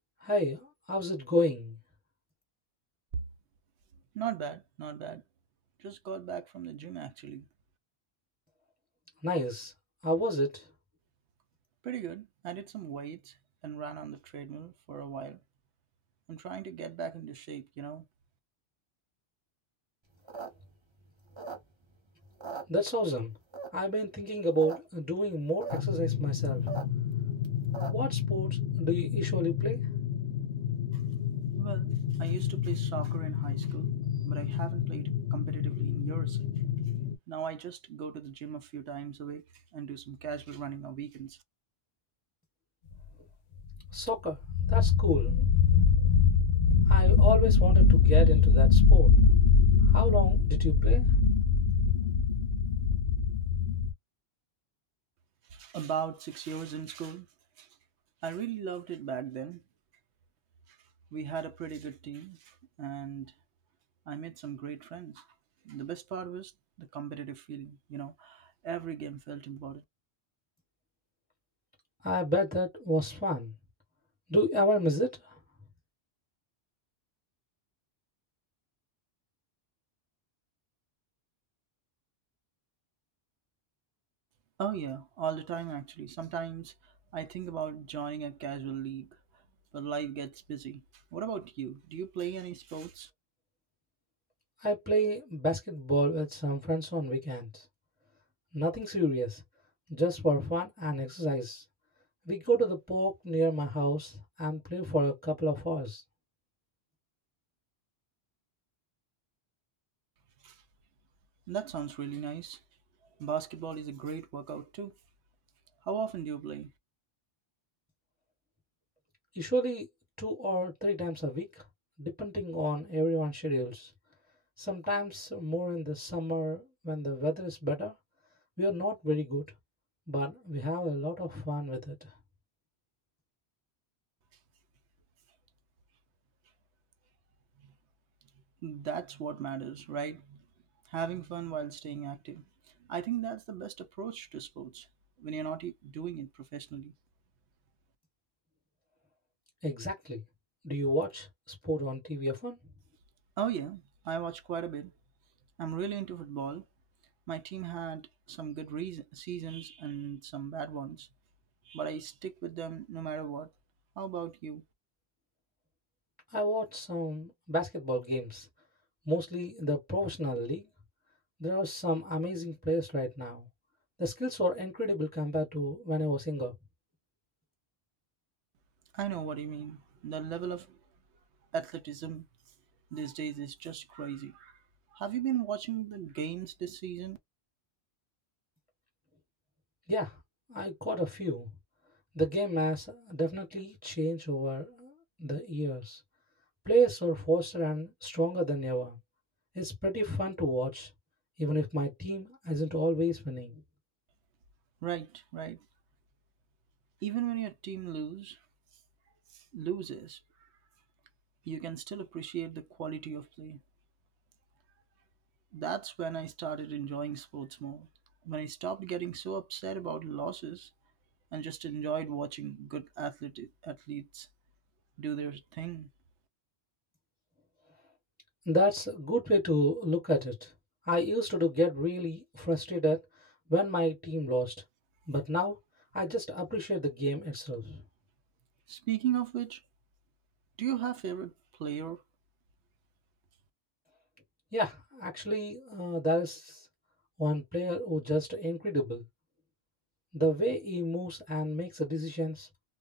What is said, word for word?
Hi, how's it going? Not bad, not bad. Just got back from the gym actually. Nice. How was it? Pretty good. I did some weights and ran on the treadmill for a while. I'm trying to get back into shape, you know? That's awesome. I've been thinking about doing more exercise myself. What sports do you usually play? Well, I used to play soccer in high school, but I haven't played competitively in years. Now I just go to the gym a few times a week and do some casual running on weekends. Soccer. That's cool. I always wanted to get into that sport. How long did you play? About six years in school. I really loved it back then. We had a pretty good team and I made some great friends. The best part was the competitive feeling, you know, every game felt important. I bet that was fun. Do you ever miss it? Oh, yeah, all the time actually. Sometimes I think about joining a casual league, but life gets busy. What about you? Do you play any sports? I play basketball with some friends on weekends. Nothing serious, just for fun and exercise. We go to the park near my house and play for a couple of hours. That sounds really nice. Basketball is a great workout too. How often do you play? Usually two or three times a week, depending on everyone's schedules. Sometimes more in the summer when the weather is better. We are not very good, but we have a lot of fun with it. That's what matters, right? Having fun while staying active. I think that's the best approach to sports when you're not e- doing it professionally. Exactly. Do you watch sport on T V often? Oh, yeah, I watch quite a bit. I'm really into football. My team had some good reason- seasons and some bad ones, but I stick with them no matter what. How about you? I watch some basketball games, mostly the professional league. There are some amazing players right now. The skills are incredible compared to when I was younger. I know what you mean. The level of athleticism these days is just crazy. Have you been watching the games this season? Yeah, I caught a few. The game has definitely changed over the years. Players are faster and stronger than ever. It's pretty fun to watch, even if my team isn't always winning. Right, right. Even when your team lose loses, you can still appreciate the quality of play. That's when I started enjoying sports more. When I stopped getting so upset about losses and just enjoyed watching good athlete, athletes do their thing. That's a good way to look at it. I used to get really frustrated when my team lost, but now I just appreciate the game itself. Speaking of which, do you have favorite player? Yeah, actually, uh, there's one player who just incredible. The way he moves and makes the decisions,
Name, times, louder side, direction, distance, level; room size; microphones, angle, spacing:
voice 1, 0.2-1.8 9.2-9.7 10.0-10.6 22.7-23.3 23.7-26.6 27.9-29.8 43.9-44.4 44.7-45.4 46.9-49.1 49.8-51.1 72.0-73.5 74.3-75.3 94.6-97.6 98.5-99.4 99.9-101.6 102.2-106.0 119.3-119.9 120.2-121.5 122.0-123.9 124.6-127.9 128.6-129.4 130.1-131.9 149.6-150.2 150.6-151.3 151.6-152.6 166.3-168.5 169.1-170.7 171.4-173.5 174.0-176.5 189.9-190.1 190.5-191.5 192.1-194.9 195.2-196.0 196.7-199.0 199.5-200.9 201.4-203.6 228.5-230.5 230.9-233.0 233.5-234.5 235.1-235.6 235.9-237.8 244.5-246.7 247.2-249.1 250.1-252.5, equal, 10° right, 1.0 m, -31 dB
voice 2, 4.1-5.2 5.8-7.4 11.8-13.3 13.6-15.4 16.3-18.1 31.6-31.9 32.2-33.9 34.2-36.4 37.3-39.4 39.7-41.4 55.5-57.3 57.6-57.7 58.2-59.6 61.1-63.3 64.1-65.3 65.6-66.5 66.8-69.8 84.6-86.7 87.1-89.1 89.7-90.8 91.1-93.1 110.4-110.5 111.5-112.6 113.2-114.9 115.9-116.7 137.6-137.7 138.6-140.4 140.9-142.4 142.9-144.9 145.2-146.9 153.4-154.9 155.6-156.6 157.3-161.1 161.7-163.5 164.0-164.6 178.9-180.8 181.5-182.2 182.9-184.5 184.9-187.2 204.8-205.6 207.0-208.4 209.5-210.2 211.5-213.6 215.5-217.9 218.2-220.7 221.3-224.3 225.0-225.9 238.7-239.6 240.6-241.3 241.6-242.0, right 8 dB, 80° right, 0.9 m, -37 dB
sound 1, 20.1-22.0 22.3-23.2 23.5-24.0 24.4-24.8 25.0-25.1 25.3-25.8 26.1-28.1, right 5 dB, 30° right, 0.7 m, -41 dB
sound 2, 25.7-37.2, left 10 dB, 80° left, 0.9 m, -31 dB
sound 3, 43.7-43.8 43.9-44.0 44.4-53.9, left 5 dB, 55° left, 0.6 m, -22 dB
2.3 x 2.1 x 3.7 m
omnidirectional pair, 1.1 m